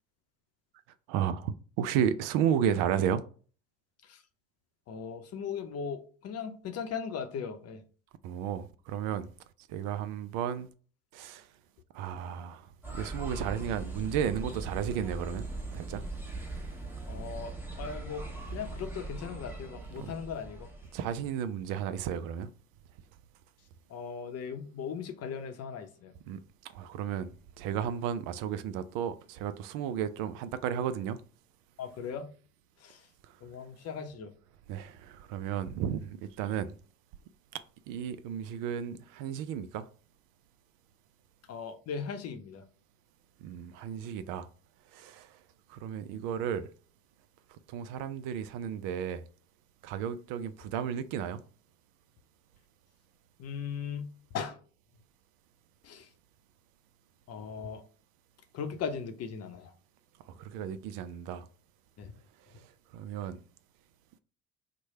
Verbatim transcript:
아, 혹시 스무고개 잘하세요? 어, 스무고개 뭐 그냥 괜찮게 하는 것 같아요. 예. 오, 그러면 제가 한번 아, 근데 스무고개 잘하시니까 문제 내는 것도 잘하시겠네요, 그러면 살짝. 어, 아, 뭐 그냥 그럭저럭 괜찮은 것 같아요. 막 못하는 건 아니고. 자신 있는 문제 하나 있어요, 그러면. 어, 네, 뭐 음식 관련해서 하나 있어요. 음, 아, 그러면 제가 한번 맞춰보겠습니다. 또 제가 또 스무고개 좀 한따까리 하거든요. 아, 그래요? 그럼 한번 시작하시죠. 그러면 음, 일단은 이 음식은 한식입니까? 어, 네, 한식입니다. 음, 한식이다. 그러면 이거를 보통 사람들이 사는데 가격적인 부담을 느끼나요? 음, 어, 그렇게까지는 느끼진 않아요. 어, 그렇게까지 느끼지 않는다. 네. 그러면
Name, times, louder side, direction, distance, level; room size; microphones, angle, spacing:
voice 1, 1.1-3.2 8.2-9.3 9.7-10.7 11.1-11.5 11.9-12.7 12.9-15.5 15.7-16.1 20.0-20.1 20.9-22.5 26.3-31.2 34.7-36.7 37.9-39.9 43.4-44.5 44.9-45.4 45.7-46.7 47.5-49.2 49.8-51.4 60.3-61.5 62.9-63.4, right 8 dB, 60° right, 0.4 m, -33 dB
voice 2, 4.9-7.8 17.1-18.3 18.5-20.7 23.9-26.1 31.8-32.3 32.8-33.0 33.4-34.3 41.5-42.7 53.4-54.1 54.3-54.6 55.8-56.1 57.3-57.8 58.5-59.7 62.0-62.1, left 6 dB, 45° left, 0.7 m, -38 dB
sound 1, 12.8-21.2, right 2 dB, 5° right, 1.1 m, -40 dB
3.1 x 2.2 x 4.1 m
hypercardioid pair, 60°, 36 cm